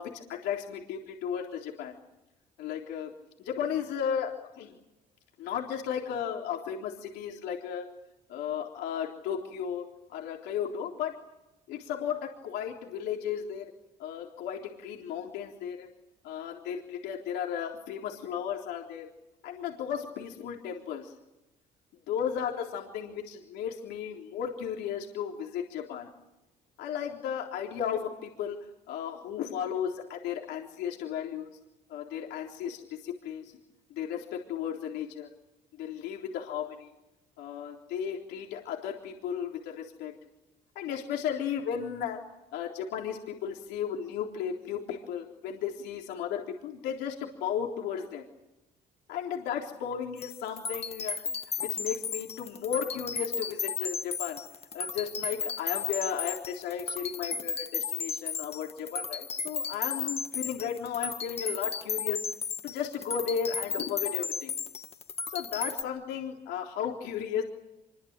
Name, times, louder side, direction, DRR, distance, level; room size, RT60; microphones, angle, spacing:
voice 1, 0.0-2.0 2.6-3.1 3.4-4.7 5.4-7.9 8.3-11.2 11.7-13.7 14.0-15.9 16.2-19.1 19.4-21.1 22.1-26.1 26.8-28.6 28.9-31.5 31.9-33.6 33.9-35.3 35.8-36.9 37.4-40.1 40.8-42.2 42.5-48.2 49.1-51.2 51.6-54.4 54.7-62.3 62.6-64.6 65.3-67.4, left 8 dB, 90° left, 1 dB, 3.7 m, -34 dB
sound 1, 50.2-65.8, left 5 dB, 35° left, 1.7 m, -34 dB
26.5 x 23.0 x 9.0 m, 0.94 s
cardioid pair, 110°, 17 cm